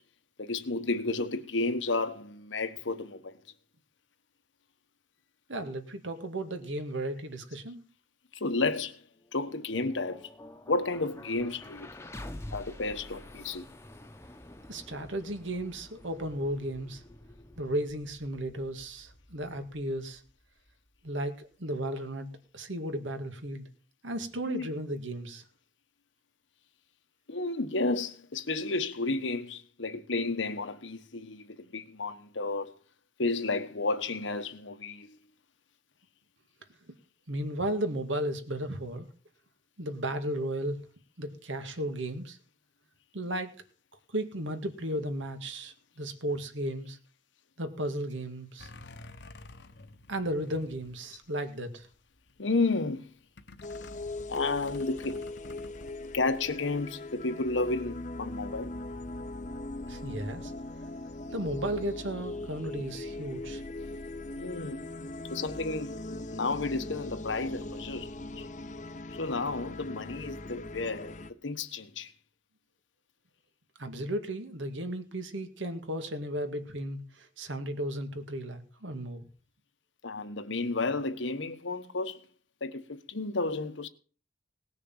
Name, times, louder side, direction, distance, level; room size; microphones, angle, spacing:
voice 1, 0.4-3.3 8.3-9.0 9.3-10.3 10.7-11.9 12.5-13.7 24.5-24.7 27.3-32.7 33.2-35.1 52.4-53.1 54.3-55.2 56.0-58.7 64.4-68.1 68.4-68.5 69.2-71.2 71.4-72.1 80.0-82.2 82.6-83.9, left 3 dB, 85° left, 1.2 m, -32 dB
voice 2, 5.5-7.8 14.7-17.0 17.6-20.2 21.0-22.3 22.5-23.6 24.0-25.4 37.3-39.1 39.8-40.8 41.2-42.4 43.1-43.5 44.1-47.0 47.6-48.7 50.1-51.9 59.9-60.5 61.3-63.6 73.8-79.3, right 1 dB, 85° right, 2.1 m, -34 dB
sound 1, 9.1-21.2, left 1 dB, 15° left, 1.0 m, -48 dB
sound 2, 48.6-51.6 51.9-52.5 53.4-55.9, left 2 dB, 60° left, 1.0 m, -50 dB
sound 3, 53.6-71.3, left 2 dB, 40° left, 0.7 m, -40 dB
18.5 x 6.7 x 7.2 m
head